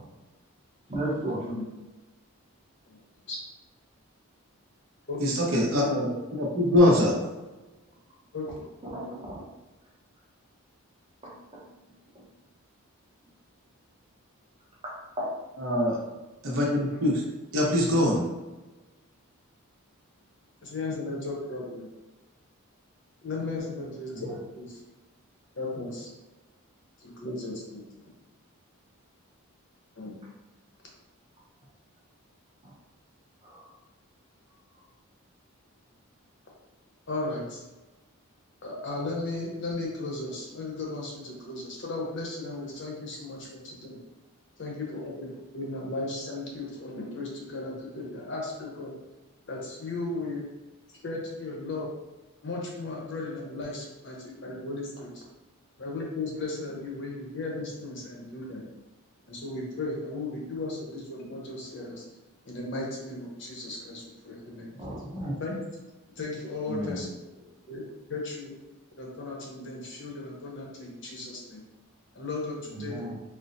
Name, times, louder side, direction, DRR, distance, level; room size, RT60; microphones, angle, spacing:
voice 1, 0.9-1.4 8.8-9.5 11.2-11.7 12.1-12.3 14.8-15.4 24.1-24.3 32.6-32.7 33.4-33.7 64.8-65.4 72.7-73.2, right 1 dB, 25° right, -4 dB, 0.7 m, -35 dB
voice 2, 5.2-7.2 15.6-16.0 16.4-17.2 17.5-18.3 66.7-67.1, left 1 dB, 65° right, -3 dB, 0.9 m, -24 dB
voice 3, 8.3-8.6 20.6-21.9 23.2-24.8 25.6-26.1 27.0-27.8 30.0-30.2 37.1-37.6 38.6-44.0 44.6-48.9 49.5-50.5 51.0-51.9 52.4-55.2 55.8-58.6 59.3-62.0 62.4-64.7 65.4-65.6 66.2-67.1 67.7-67.8 68.1-68.5 69.0-71.6 72.1-73.0, left 2 dB, 55° left, -3 dB, 0.8 m, -35 dB
4.4 x 2.1 x 2.6 m, 1.1 s
head